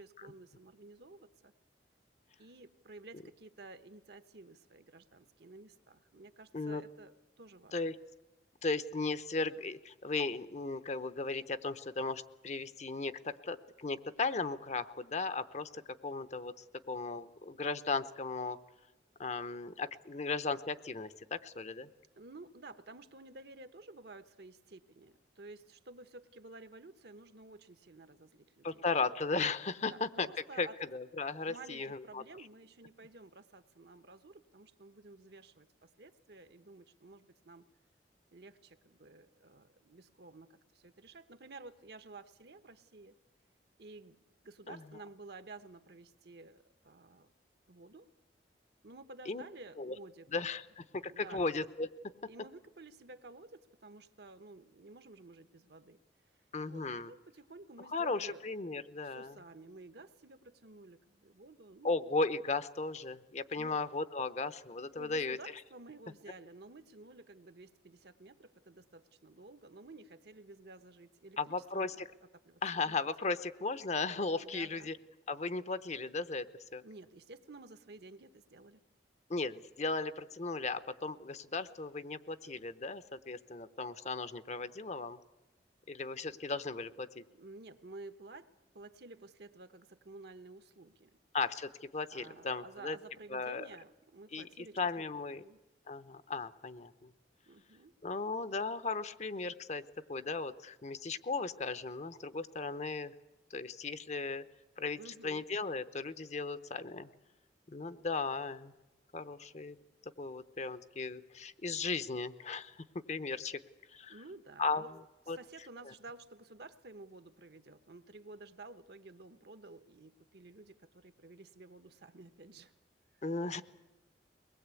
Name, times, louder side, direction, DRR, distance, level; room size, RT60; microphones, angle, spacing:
voice 1, 0.0-1.5 2.4-7.9 22.2-28.9 29.8-30.8 31.4-37.7 38.3-43.2 43.8-47.3 47.7-48.1 48.8-50.3 51.1-51.5 52.3-56.0 56.7-58.5 58.8-62.0 63.6-63.8 64.9-73.0 73.2-73.4 74.4-74.9 76.8-78.8 86.3-86.4 87.2-88.5 88.7-91.2 92.1-95.6 97.5-97.9 105.0-105.5 114.1-114.9 115.3-122.7, right 3 dB, 65° right, 10 dB, 1.1 m, -53 dB
voice 2, 8.6-16.5 16.9-18.6 19.2-21.9 28.6-30.3 30.6-32.2 44.7-44.8 49.3-49.4 49.8-49.9 50.3-51.9 56.5-57.1 57.9-59.3 61.8-65.4 71.4-72.1 72.6-75.0 75.3-76.5 76.7-76.8 79.3-85.2 85.9-87.2 91.3-93.0 93.3-93.7 94.3-95.4 95.9-97.1 98.0-99.8 100.1-103.1 103.5-104.4 104.8-107.1 107.7-108.7 109.1-109.8 110.2-113.6 113.9-114.2 114.6-114.9 115.3-115.4 123.2-123.6, left 3 dB, 40° left, 13 dB, 0.7 m, -36 dB
22.5 x 20.0 x 8.3 m, 1.0 s
head